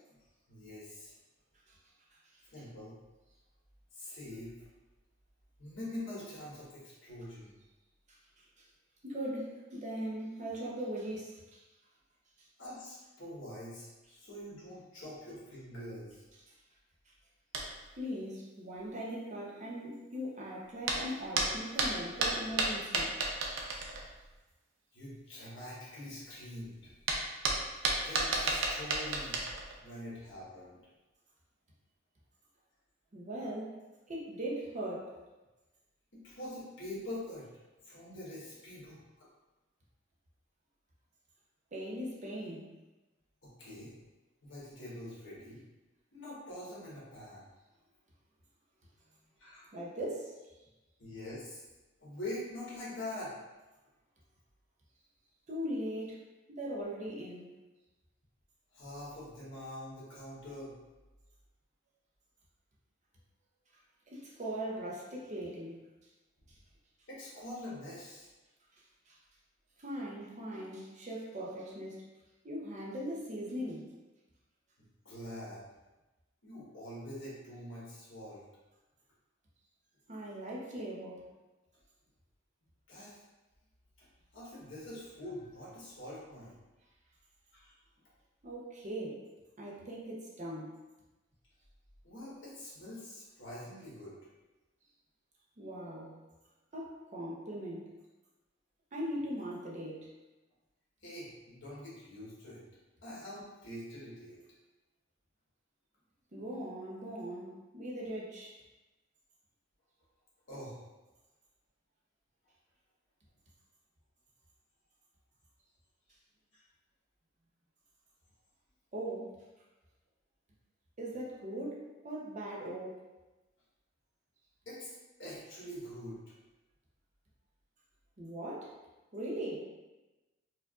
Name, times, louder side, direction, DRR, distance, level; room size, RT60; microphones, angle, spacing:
voice 1, 0.5-1.1 2.5-2.9 3.9-4.5 5.6-7.5 12.6-16.2 24.9-26.9 28.0-29.5 29.8-30.8 36.1-37.5 37.8-39.3 43.4-43.9 44.4-45.6 46.1-47.4 49.4-49.7 51.0-51.6 52.0-53.3 58.7-60.7 67.1-68.3 75.0-75.6 76.4-78.4 82.9-83.2 84.0-84.1 84.3-86.6 87.5-87.8 92.0-94.2 101.0-102.6 103.0-104.4 110.5-110.8 116.5-116.6 124.6-126.2, left 1 dB, 65° left, -7 dB, 1.3 m, -45 dB
voice 2, 9.0-11.6 18.0-23.1 33.1-33.7 34.1-35.1 41.7-42.7 49.7-50.3 55.5-56.2 56.5-57.5 64.1-65.8 69.8-72.0 72.4-73.9 80.1-81.2 88.4-89.2 89.6-90.8 95.6-96.1 96.7-97.9 98.9-100.1 106.3-108.5 118.9-119.3 121.0-122.9 128.2-128.7 129.1-129.6, right 1 dB, 35° right, -3 dB, 0.7 m, -39 dB
sound 1, 17.5-17.9 20.8-24.3 26.6-26.7 26.9-29.8, right 3 dB, 80° right, 0.6 m, -32 dB
4.5 x 2.5 x 2.4 m, 1.1 s
head